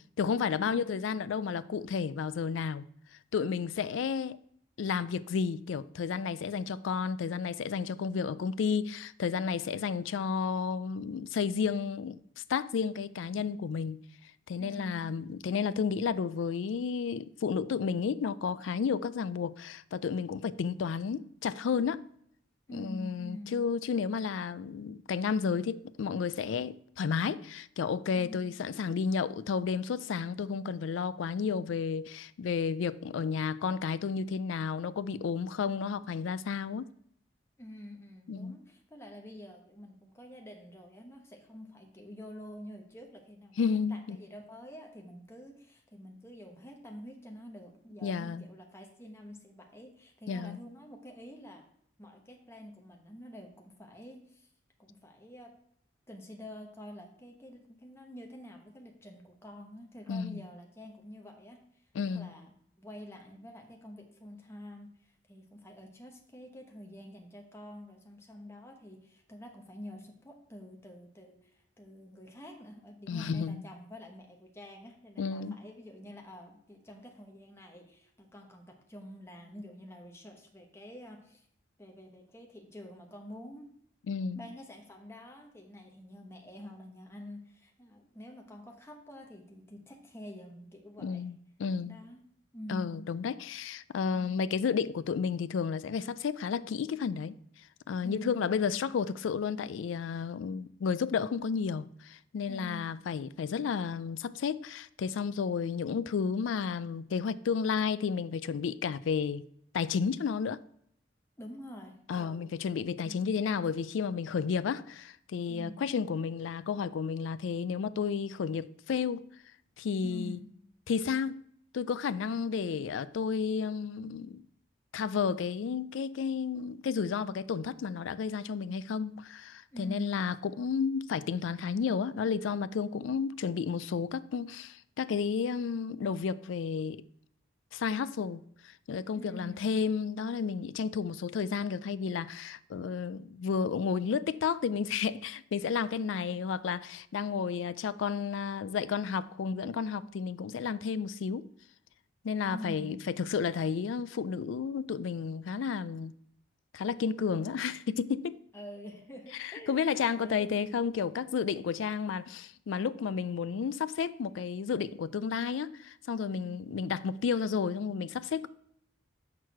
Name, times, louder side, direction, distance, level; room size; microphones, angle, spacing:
voice 1, 0.2-2.8 3.3-4.4 4.8-14.0 14.5-22.0 22.7-36.9 38.3-38.6 43.6-44.2 48.0-48.4 50.3-50.6 60.1-60.4 61.9-62.3 73.1-73.6 75.2-75.6 84.1-84.5 91.0-92.0 92.7-97.4 97.9-109.4 109.7-110.6 112.1-119.3 119.8-120.4 120.9-121.4 121.7-124.4 124.9-137.0 137.7-151.5 152.2-156.1 156.7-158.4 159.3-168.5, left 6 dB, 90° left, 0.3 m, -32 dB
voice 2, 14.6-15.2 22.7-23.6 28.1-28.5 37.6-43.6 43.9-51.7 52.0-54.5 54.8-55.5 56.1-61.6 62.1-81.5 81.8-83.7 84.3-91.3 91.9-92.2 92.5-93.1 98.0-98.5 102.5-103.0 111.4-112.6 113.0-113.2 113.6-113.7 115.5-115.9 120.0-120.4 122.7-122.8 129.7-130.2 139.1-139.7 152.5-153.0 158.5-160.5 166.4-166.6, left 1 dB, 15° left, 1.0 m, -47 dB
6.4 x 6.0 x 4.6 m
head